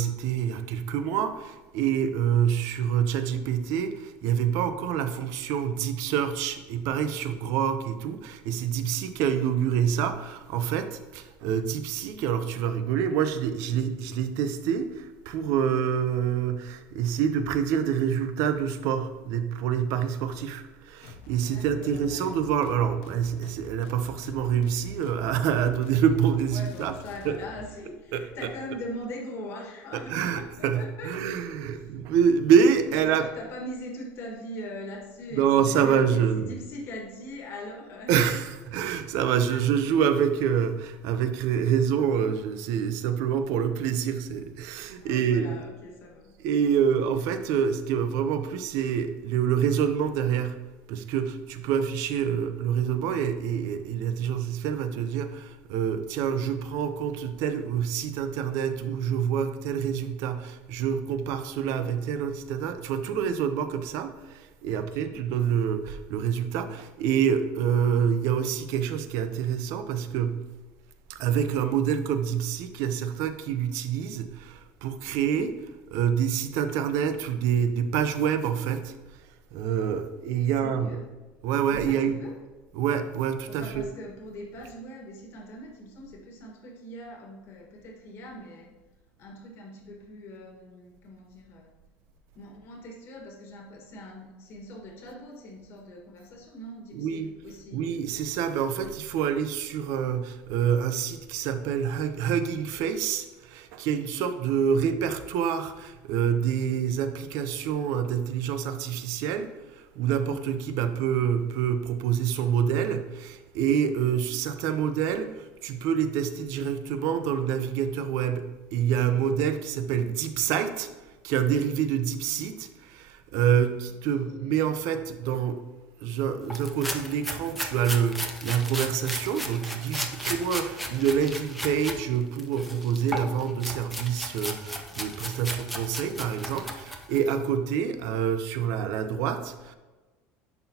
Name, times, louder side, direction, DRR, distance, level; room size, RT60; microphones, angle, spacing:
voice 1, 0.0-27.0 27.2-27.4 28.1-28.5 29.9-33.3 35.3-36.5 38.1-45.5 46.4-50.6 50.9-70.4 71.1-75.6 75.9-78.9 79.5-81.0 81.4-82.2 82.7-83.9 96.9-97.3 97.7-125.6 126.0-139.7, right 8 dB, 65° right, 10 dB, 0.6 m, -27 dB
sound 1, 21.0-27.7, left 3 dB, 85° left, 0.7 m, -47 dB
voice 2, 21.3-22.3 26.5-31.4 31.7-31.9 32.9-38.2 39.5-39.6 45.0-46.3 64.7-65.5 80.4-81.0 81.7-82.4 83.5-88.7 89.2-91.7 92.3-97.9 104.6-104.9 124.2-124.6, left 1 dB, 50° left, 1 dB, 1.6 m, -41 dB
sound 2, 126.5-132.0 132.4-137.3, equal, ahead, 0.7 m, -35 dB
10.5 x 4.0 x 2.8 m, 1.2 s
supercardioid pair, 125°, 6 cm